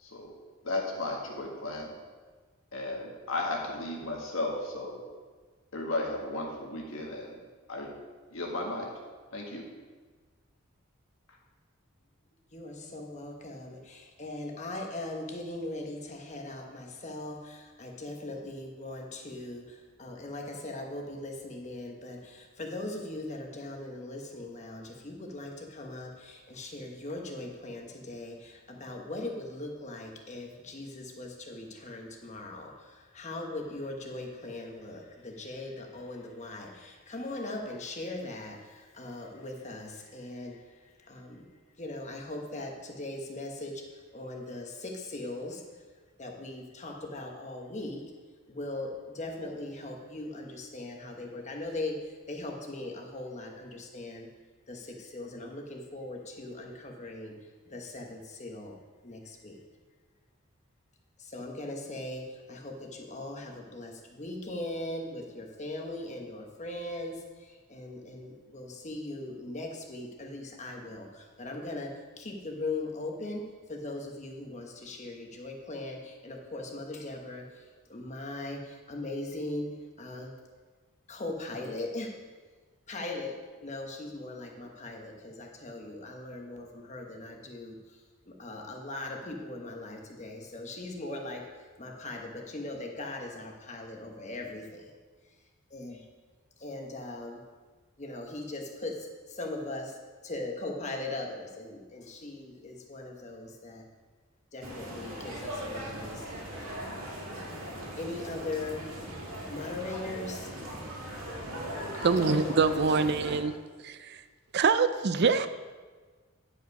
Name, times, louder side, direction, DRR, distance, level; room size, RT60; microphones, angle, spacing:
voice 1, 0.0-0.3 0.6-1.9 2.7-5.0 5.7-7.4 7.7-7.9 8.3-8.9 9.3-9.7, left 2 dB, 70° left, -1 dB, 1.7 m, -34 dB
voice 2, 12.5-41.5 41.8-45.6 46.2-48.1 48.5-54.3 54.7-57.4 57.7-58.8 59.0-59.6 61.2-80.3 81.1-82.2 82.9-94.9 95.7-96.0 96.6-97.4 98.0-103.9 104.5-106.5 108.0-108.9 109.5-110.5 112.0-113.3, left 2 dB, 35° left, 1 dB, 1.2 m, -40 dB
sound 1, 104.6-113.4, equal, 85° right, 2.5 m, -39 dB
voice 3, 112.0-113.5 113.8-114.2 114.5-115.5, right 5 dB, 55° right, 12 dB, 0.5 m, -25 dB
10.0 x 5.5 x 5.3 m, 1.4 s
head